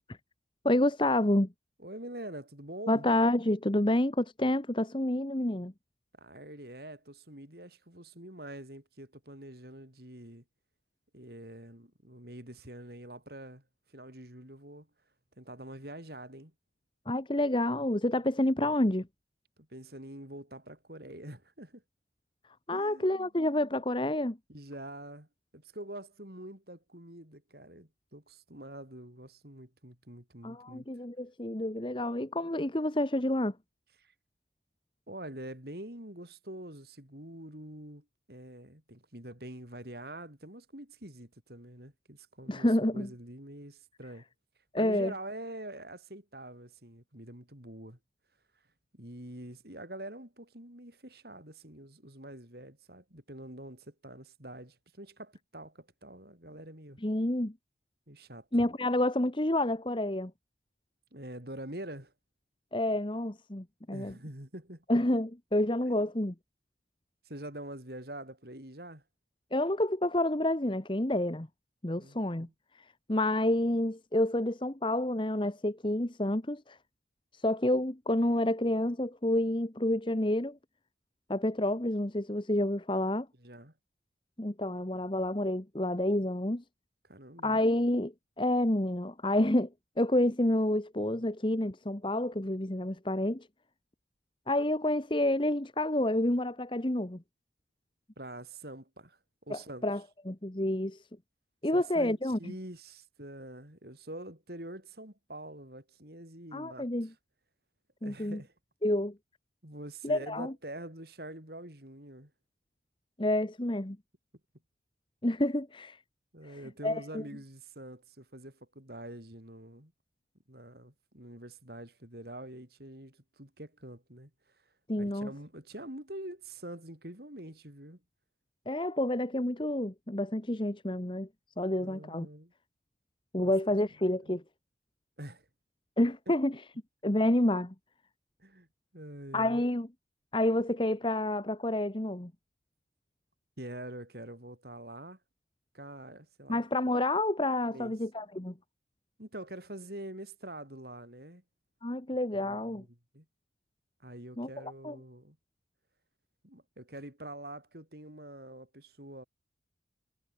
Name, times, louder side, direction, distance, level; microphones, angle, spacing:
voice 1, 0.6-1.5 2.9-5.7 17.1-19.1 22.7-24.4 30.4-33.5 42.5-43.1 44.7-45.1 57.0-57.5 58.5-60.3 62.7-64.1 64.9-66.3 69.5-71.5 71.8-72.5 73.1-76.8 77.3-80.6 81.3-83.3 84.4-86.6 87.4-89.7 90.0-93.5 94.5-97.2 99.5-100.0 100.3-101.0 101.6-102.5 106.5-107.1 108.0-108.4 108.8-109.2 110.0-110.5 113.2-114.0 115.2-116.0 116.8-117.2 124.9-125.3 128.7-131.3 131.6-132.3 133.3-134.4 136.0-136.6 137.0-137.7 139.3-139.9 140.3-142.3 146.5-148.5 151.8-152.8 154.4-154.5 154.8-155.0, left 1 dB, 25° left, 1.2 m, -29 dB
voice 2, 1.8-3.1 6.2-10.4 11.1-13.6 13.9-14.9 15.4-16.5 19.6-21.8 22.7-23.3 24.5-25.3 25.5-30.9 34.0-34.1 35.1-42.7 42.9-44.2 44.8-48.0 48.9-57.0 58.1-58.5 61.1-62.1 63.9-64.8 67.2-69.0 71.9-72.5 83.4-83.7 87.0-87.6 98.2-99.9 101.7-107.1 108.0-108.5 109.6-112.3 116.3-119.9 120.5-124.3 125.0-128.0 131.7-132.5 133.4-133.8 134.2-134.4 135.2-135.5 138.4-138.7 138.9-139.6 143.6-145.2 145.7-146.6 147.7-147.9 149.2-151.4 152.4-153.3 154.0-155.4 156.4-159.2, right 1 dB, 55° right, 5.7 m, -45 dB
head